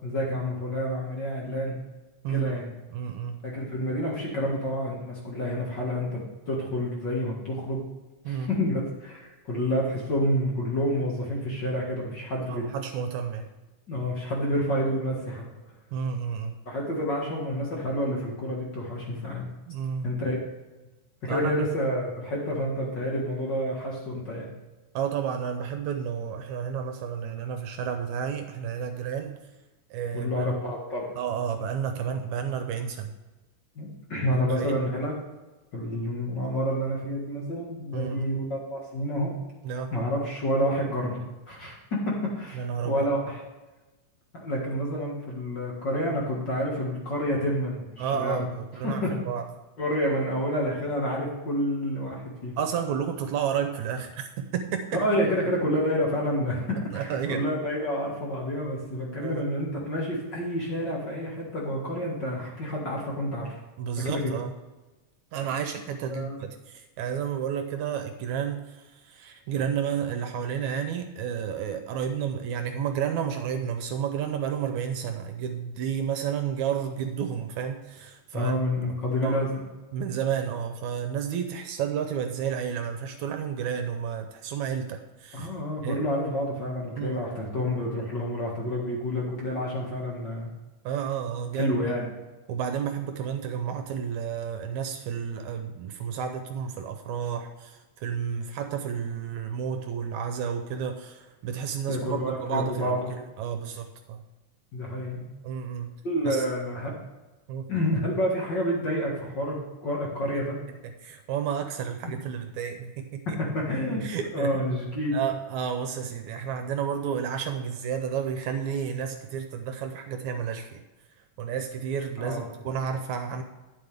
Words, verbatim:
ازيك يا عم فلان عامل ايه يا علان كده امم يعني. امم لكن في المدينة مفيش الكلام ده طبعا، الناس كلها هنا في حالها، انت بتدخل زي ما بتخرج. امم الناس كلها تحسهم كلهم موظفين في الشارع كده، مفيش حد اه، بي... محدش مهتم يعني. اه مفيش حد بيرفع ايده للناس حتى. امم فحتة العشم والناس الحلوة اللي في الكورة دي بتوحشني فعلا. امم انت ايه؟ انت كده انا كده لسه في الحتة، فانت بتهيألي الموضوع ده حاسه انت يعني. اه طبعا انا بحب انه احنا هنا مثلا، يعني انا في الشارع بتاعي احنا هنا جيران. آه كله على بقالنا بعض طبعا. اه اه بقالنا كمان بقالنا اربعين سنة. انا مثلا متخيل؟ هنا في العمارة اللي انا فيها دي مثلا بقالي امم قول اربع سنين اهو. لا، ما اعرفش ولا واحد جارنا. يا نهار ولا ابيض. واحد. لكن مثلا في القرية انا كنت عارف القرية تما اه اه، الشارع. كلنا عارفين بعض. قرية من اولها لاخرها انا عارف كل واحد فيهم. اصلا كلكم بتطلعوا قرايب في الاخر. اه هي كده كده كلها دايرة فعلا. ايوه. كلها دايرة وعارفة بعضيها، بس بتكلم ان انت ماشي في اي شارع في اي حتة جوه القرية انت في حد عارفك وانت عارفه. ده كده بالظبط كده. اه. انا عايش الحته دي دلوقتي. يعني زي ما بقول لك كده، الجيران جيراننا بقى اللي حوالينا يعني آه، آه، قرايبنا، يعني هما جيراننا مش قرايبنا، بس هما جيراننا بقالهم اربعين سنة. جدي مثلا جار جدهم، فاهم؟ ف اه من قبل آه، الازل. من زمان اه. فالناس دي تحسها دلوقتي بقت زي العيلة، ما ينفعش تقول عليهم جيران، هما تحسهم عيلتك. اه اه كله اه. عارف بعضه فعلا، وتلاقي لو م- احتجتهم بتروح لهم، ولو احتاجولك بيجوا لك، وتلاقي العشم فعلا اه اه آه، حلو جامد. يعني. وبعدين بحب كمان تجمعات ال- آه، الناس في ال- في مساعدتهم في الأفراح، في الم- حتى في الموت والعزاء وكده. بتحس الناس تلاقي كل مرتبطة واقف ببعض جنب في بعضه. الأماكن. اه بالظبط اه. دي حقيقة. م- م. هل بس هل بقى في حاجة بتضايقك في حوار القر- القرية ده؟ هو ما أكثر الحاجات اللي بتضايقني. اه اشكيلي. اه اه، بص يا سيدي، احنا عندنا برضو العشم الزيادة ده بيخلي ناس كتير تتدخل في حاجات هي ملهاش فيها، وناس كتير لازم اه تكون عارفة عنها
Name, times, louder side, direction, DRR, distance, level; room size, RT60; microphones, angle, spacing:
voice 1, 0.0-1.8 2.3-2.7 3.4-7.8 8.3-12.7 13.9-15.4 16.7-19.5 20.0-20.4 21.2-24.5 30.1-31.1 33.8-35.1 35.7-39.4 39.9-43.4 44.3-48.5 48.8-49.1 49.8-52.5 55.0-63.5 64.0-64.3 66.1-66.4 78.3-79.6 85.3-90.5 91.6-92.1 101.9-103.1 104.7-105.2 106.0-107.0 107.7-110.6 113.3-114.0 114.3-115.2 122.2-122.5, equal, 40° left, -3 dB, 2.2 m, -29 dB
voice 2, 2.2-2.7 2.9-3.5 8.2-8.5 12.5-13.5 15.9-16.5 19.7-20.1 21.3-21.7 25.0-29.4 29.9-30.5 31.2-33.1 34.3-34.8 37.9-38.3 39.6-39.9 42.6-43.1 48.0-49.5 52.6-55.0 56.9-57.4 59.2-59.5 63.8-64.5 65.3-78.5 79.2-79.4 79.9-85.5 85.8-86.0 87.0-87.2 90.9-91.7 92.5-104.2 105.4-106.0 106.3-106.4 107.5-107.7 110.8-113.4 114.0-114.6 115.1-120.8 121.4-123.4, right 7 dB, 75° right, 6 dB, 2.0 m, -31 dB
11.5 x 9.2 x 3.5 m, 1.1 s
omnidirectional pair, 3.6 m